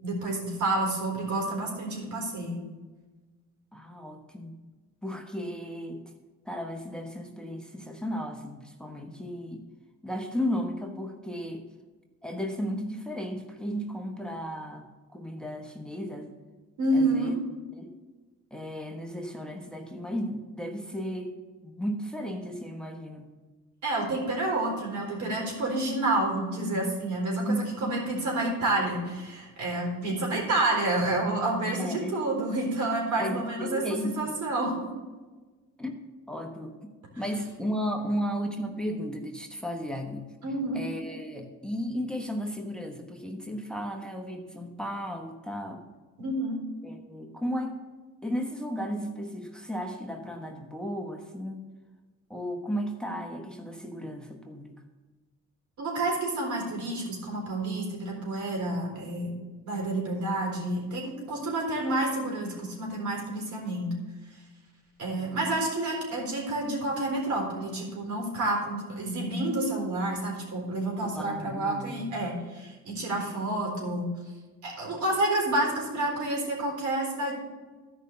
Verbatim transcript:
Depois fala sobre e gosta bastante do passeio. Ah, ótimo. Porque, cara, vai ser, deve ser uma experiência sensacional, assim, principalmente gastronômica, porque é, deve ser muito diferente, porque a gente compra comida chinesa, às vezes, Uhum. é, nos restaurantes daqui, mas deve ser muito diferente, assim, eu imagino. É, o tempero é outro, né? O tempero é tipo original, vamos dizer assim. É a mesma coisa que comer pizza na Itália. É pizza na Itália, é o, é o berço de tudo. Então é É, mais é ou menos essa diferente. sensação. Ótimo. Mas uma, uma última pergunta, deixa eu te fazer, Agni. Uhum. É, e em questão da segurança, porque a gente sempre fala, né, eu venho de São Paulo e tal. Uhum. É, como é, e nesses lugares específicos, você acha que dá para andar de boa, assim? Ou como é que tá aí a questão da segurança pública? Locais que são mais turísticos, como a Paulista, Ibirapuera, é, Bairro da Liberdade, tem, costuma ter mais segurança, costuma ter mais policiamento. É, mas acho que é, é dica de qualquer metrópole, tipo, não ficar com- exibindo o celular, sabe? Tipo, levantar o celular para o Claro. alto e, é, e tirar foto. É, as regras básicas para conhecer qualquer cidade,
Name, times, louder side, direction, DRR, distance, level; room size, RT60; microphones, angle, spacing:
voice 1, 0.0-2.6 16.8-17.4 23.8-34.9 40.4-40.8 46.2-46.6 55.8-59.3 59.6-63.9 65.0-74.1 74.6-77.3, right 2 dB, 75° right, 0 dB, 4.0 m, -29 dB
voice 2, 3.7-4.5 5.0-6.0 6.5-9.7 10.0-11.7 12.2-14.9 15.1-16.4 16.9-17.3 17.7-17.9 18.5-21.3 21.6-23.3 27.4-27.9 30.0-30.1 31.7-32.2 33.2-34.2 35.8-36.0 36.3-36.9 37.2-40.3 40.7-45.8 46.8-47.8 48.2-51.6 52.3-54.8 65.1-65.4 71.0-72.1, equal, 5° left, 3 dB, 1.2 m, -34 dB
12.5 x 5.5 x 6.6 m, 1.3 s
cardioid pair, 90°, 30 cm